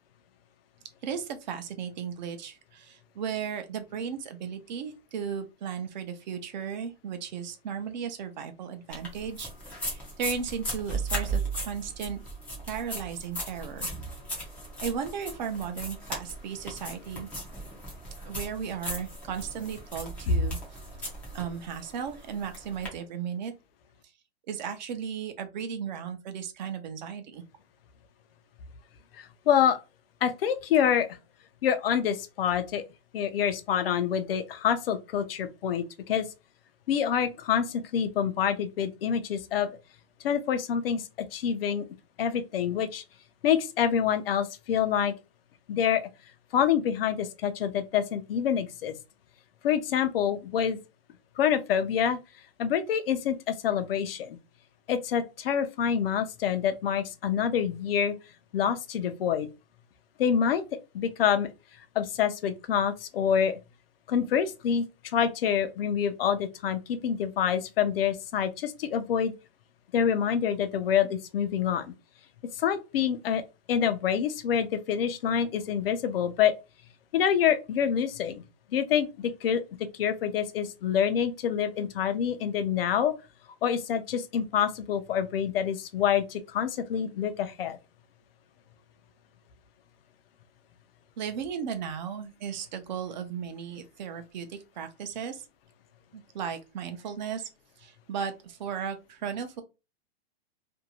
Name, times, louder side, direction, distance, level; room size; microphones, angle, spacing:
voice 1, 1.0-12.2 12.7-13.9 14.8-17.3 18.2-20.6 21.3-23.5 24.5-27.4 91.2-95.4 96.1-97.5 97.8-99.6, right 7 dB, 45° right, 0.5 m, -35 dB
sound 1, 8.9-22.9, right 2 dB, 5° left, 0.4 m, -37 dB
voice 2, 29.2-29.8 30.2-31.1 31.6-32.8 33.1-36.3 36.9-39.7 40.2-41.8 42.2-43.0 43.4-45.1 45.7-46.0 46.5-49.0 49.6-50.8 51.4-52.2 52.6-54.4 54.9-58.1 58.5-59.5 60.2-60.6 60.9-61.5 62.0-63.6 64.1-69.3 69.9-71.9 72.6-73.4 73.7-76.5 77.1-78.4 78.7-79.6 79.9-83.1 83.6-87.8, left 8 dB, 60° left, 0.5 m, -26 dB
2.6 x 2.2 x 2.8 m
hypercardioid pair, 155°, 32 cm